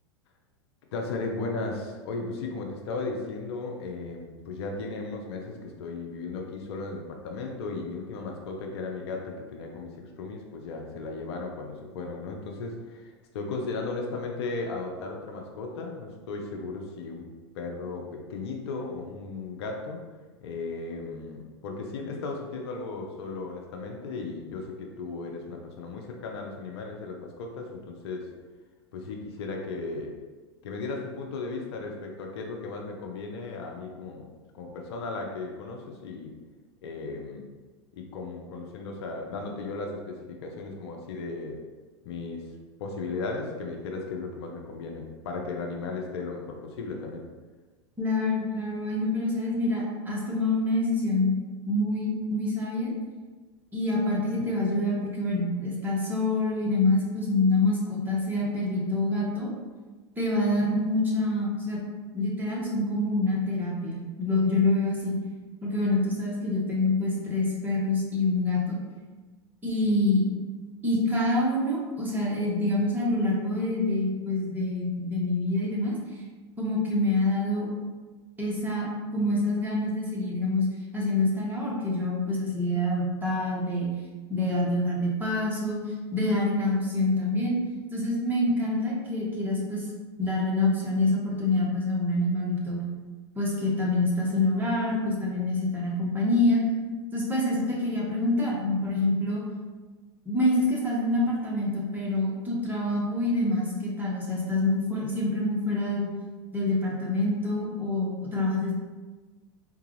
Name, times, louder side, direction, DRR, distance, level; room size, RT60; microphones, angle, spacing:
voice 1, 0.9-17.3 17.5-20.0 20.4-28.3 28.9-30.1 30.6-34.3 34.5-36.3 36.8-37.5 37.9-41.6 42.1-42.5 42.8-47.2, left 3 dB, 65° left, 1 dB, 0.6 m, -36 dB
voice 2, 48.0-51.3 51.7-52.9 53.7-59.5 60.2-61.8 62.1-65.2 65.6-68.8 69.6-70.3 70.8-75.9 76.6-77.7 78.4-78.9 79.1-80.7 80.9-83.9 84.3-85.8 86.1-87.6 87.9-89.9 90.2-92.9 93.3-96.6 97.1-99.4 100.2-106.1 106.5-108.7, left 2 dB, 15° right, -5 dB, 1.1 m, -26 dB
3.7 x 2.4 x 3.1 m, 1.3 s
hypercardioid pair, 95°, 15 cm